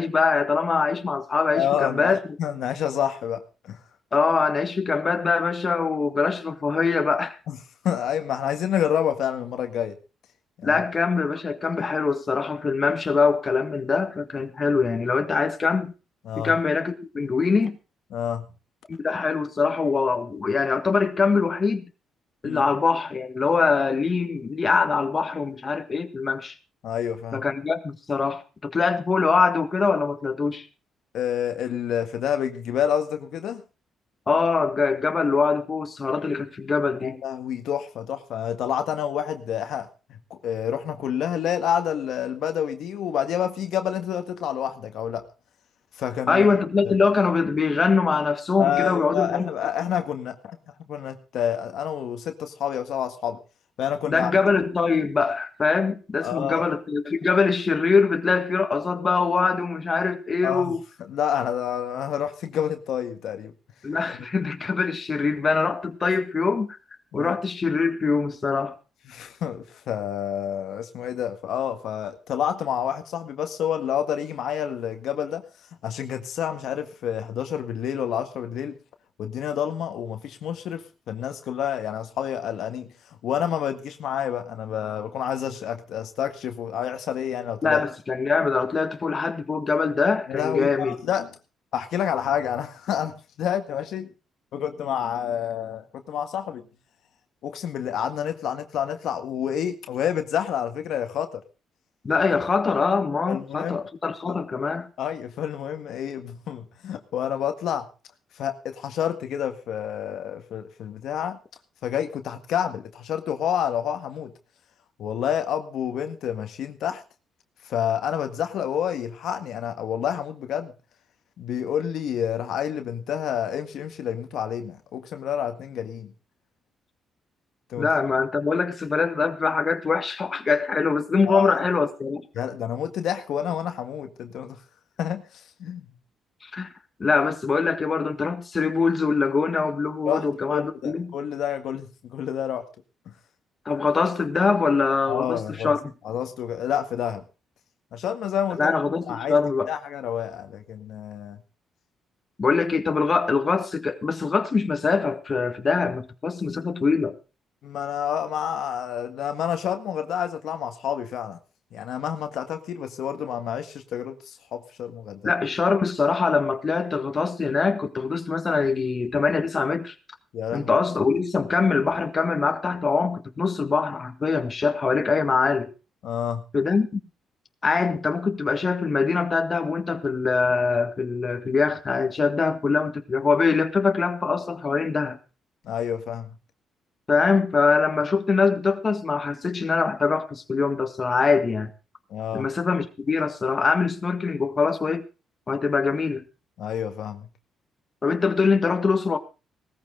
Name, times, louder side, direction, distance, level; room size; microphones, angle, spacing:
voice 1, 0.0-2.2 4.1-7.4 10.6-15.9 16.4-17.8 18.9-21.9 22.4-26.6 27.3-30.7 34.3-37.2 46.3-49.5 54.0-60.8 63.8-66.8 67.1-68.8 87.6-91.0 102.0-104.9 127.8-132.2 136.4-136.7 137.0-141.1 143.6-145.9 148.6-149.7 152.4-157.2 165.2-169.9 170.5-175.7 176.5-177.0 177.6-185.2 187.1-191.7 192.3-195.0 195.5-196.2 198.0-199.2, left 5 dB, 35° left, 1.7 m, -23 dB
voice 2, 1.5-3.8 7.5-7.6 7.8-10.0 10.6-10.8 16.2-16.5 18.1-18.5 22.4-22.6 26.8-27.4 31.1-33.6 37.0-39.9 40.3-45.3 46.0-46.5 46.8-46.9 48.6-53.4 53.8-54.3 56.2-56.7 60.4-60.7 61.1-63.5 64.1-64.2 67.1-67.3 69.1-75.4 75.8-78.7 79.2-82.9 83.2-87.8 90.3-91.3 91.7-94.1 94.5-96.6 97.4-101.4 103.3-103.8 104.3-104.4 105.0-107.9 108.4-111.4 111.8-114.3 115.0-117.0 117.6-120.7 121.4-126.1 127.7-127.9 131.3-131.6 132.3-134.6 135.0-135.2 135.6-135.8 140.0-140.2 140.5-142.7 145.1-145.7 146.0-147.2 147.9-148.7 149.1-149.4 149.7-151.4 157.6-161.4 161.7-165.3 170.3-170.7 176.0-176.4 185.6-186.3 192.1-192.5 196.6-197.3, left 9 dB, 75° left, 1.6 m, -28 dB
18.0 x 14.0 x 3.8 m
cardioid pair, 90°, 0 cm